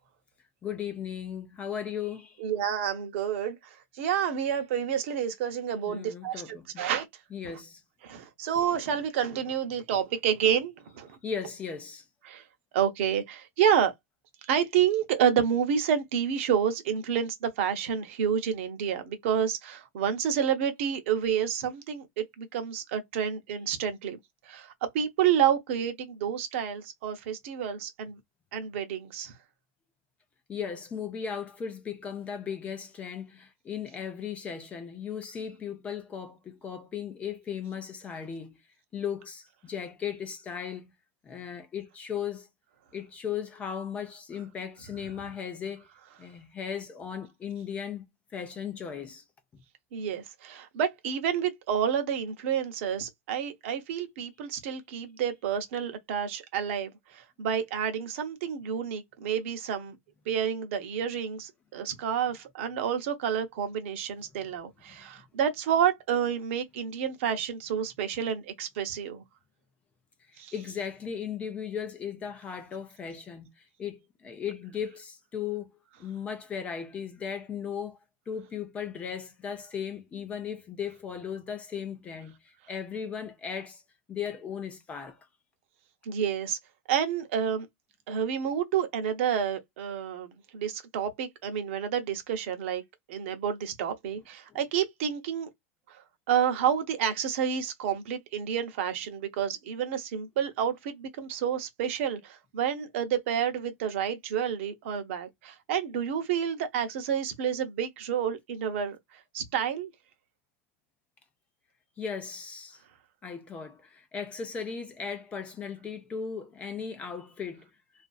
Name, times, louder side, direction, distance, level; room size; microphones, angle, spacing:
voice 1, 0.6-2.4 5.9-6.9 7.3-7.8 11.2-12.0 30.5-38.6 38.9-40.9 41.2-42.5 42.9-45.9 46.2-48.0 48.3-49.2 70.3-75.7 76.0-78.0 78.3-83.8 84.1-85.2 94.5-94.6 112.0-112.8 113.2-117.7, left 7 dB, 15° left, 0.5 m, -37 dB
voice 2, 2.4-7.1 7.4-7.6 8.0-11.2 12.2-12.4 12.7-13.9 14.4-24.2 24.4-28.2 28.5-29.3 49.9-60.0 60.3-69.2 70.4-70.5 86.0-86.6 86.9-87.7 88.1-92.8 93.1-95.5 95.9-109.9, right 8 dB, 55° right, 0.8 m, -29 dB
2.5 x 2.4 x 2.2 m
supercardioid pair, 155°, 8 cm